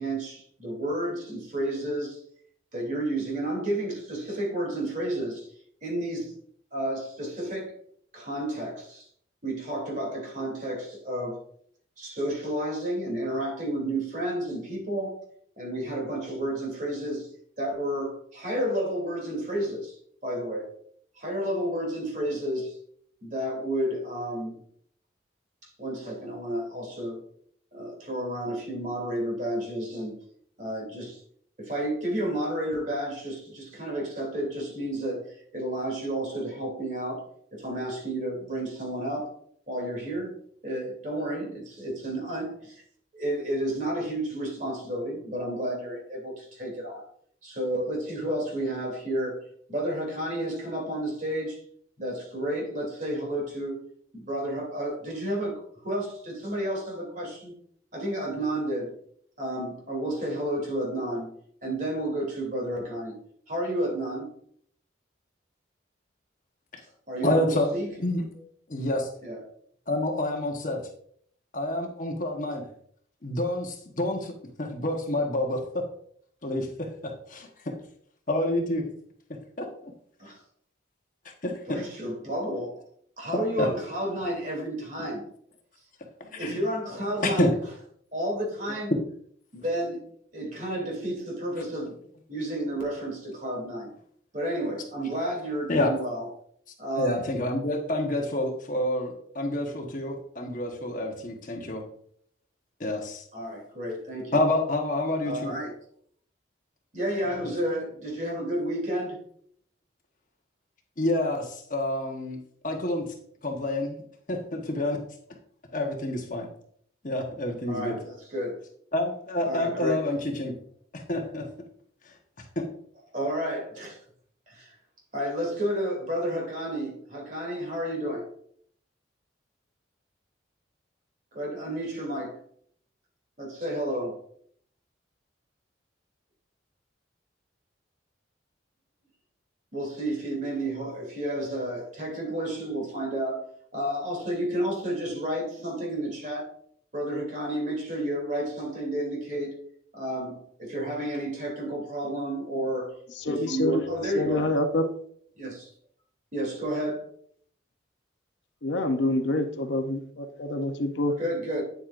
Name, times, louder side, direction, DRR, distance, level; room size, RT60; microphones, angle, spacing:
voice 1, 0.0-2.2 2.7-5.5 5.8-6.3 6.7-7.7 8.1-9.1 9.4-11.4 12.0-15.2 15.6-17.3 17.6-19.9 20.2-20.7 21.2-22.7 23.2-24.6 25.8-27.2 27.7-30.2 30.6-31.2 31.6-37.2 37.5-39.3 39.7-40.3 40.6-42.8 43.1-47.0 47.4-49.4 49.7-51.6 52.0-53.8 54.1-57.6 57.9-58.9 59.4-61.3 61.6-63.2 63.5-64.3 67.1-67.9 69.2-69.4 80.2-80.4 81.7-82.8 83.2-85.3 86.4-87.5 88.1-88.9 89.5-90.0 90.3-92.0 92.3-93.9 94.3-96.3 96.8-97.2 103.3-104.4 105.2-105.7 106.9-109.2 117.7-118.6 119.4-120.0 123.1-124.0 124.5-124.8 125.1-128.3 131.3-132.4 133.4-134.2 139.7-143.4 143.7-146.5 146.9-149.5 149.9-152.9 153.2-154.5 155.4-155.7 156.3-157.1 161.2-161.6, right 1 dB, 40° right, -1 dB, 2.9 m, -31 dB
voice 2, 67.2-67.7 68.0-68.2 68.7-69.1 69.9-70.8 71.5-72.6 73.2-74.3 74.6-75.9 76.4-77.7 78.3-78.8 79.6-79.9 81.4-81.8 83.6-83.7 86.2-86.6 87.2-87.5 95.7-95.9 97.0-101.8 102.8-103.2 104.3-105.5 107.3-107.5 111.0-112.4 112.6-113.1 113.4-114.0 114.3-115.0 115.7-116.5 117.0-118.0 118.9-120.5 120.9-121.4 122.6-122.7, left 1 dB, 45° left, 3 dB, 1.2 m, -28 dB
voice 3, 153.1-154.9 158.6-161.2, left 1 dB, 65° left, 7 dB, 0.7 m, -27 dB
9.0 x 8.0 x 2.5 m, 0.63 s
head